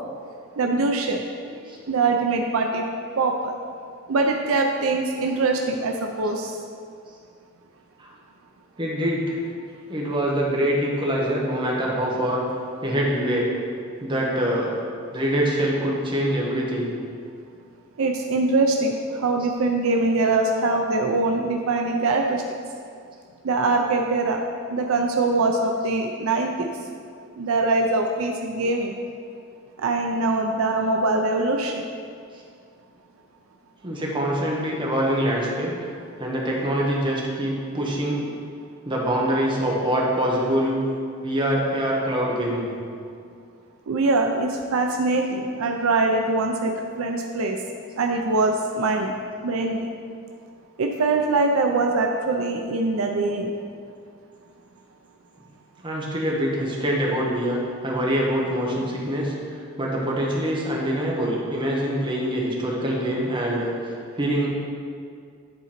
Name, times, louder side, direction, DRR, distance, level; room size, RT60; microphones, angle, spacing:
voice 1, 0.6-1.2 1.9-2.8 3.2-3.5 4.1-6.5 18.0-22.4 23.4-24.4 24.7-26.7 27.4-28.9 29.8-31.8 43.9-47.6 48.0-49.1 49.4-49.9 50.8-53.5, right 3 dB, 70° right, 2 dB, 0.5 m, -23 dB
voice 2, 8.8-9.4 9.9-12.4 12.8-13.5 14.0-14.7 15.1-16.9 19.4-19.5 33.8-35.7 36.2-38.2 38.8-40.8 41.2-42.7 55.8-59.3 59.8-64.5, equal, 25° right, -4 dB, 1.2 m, -24 dB
10.0 x 4.0 x 4.3 m, 2.2 s
head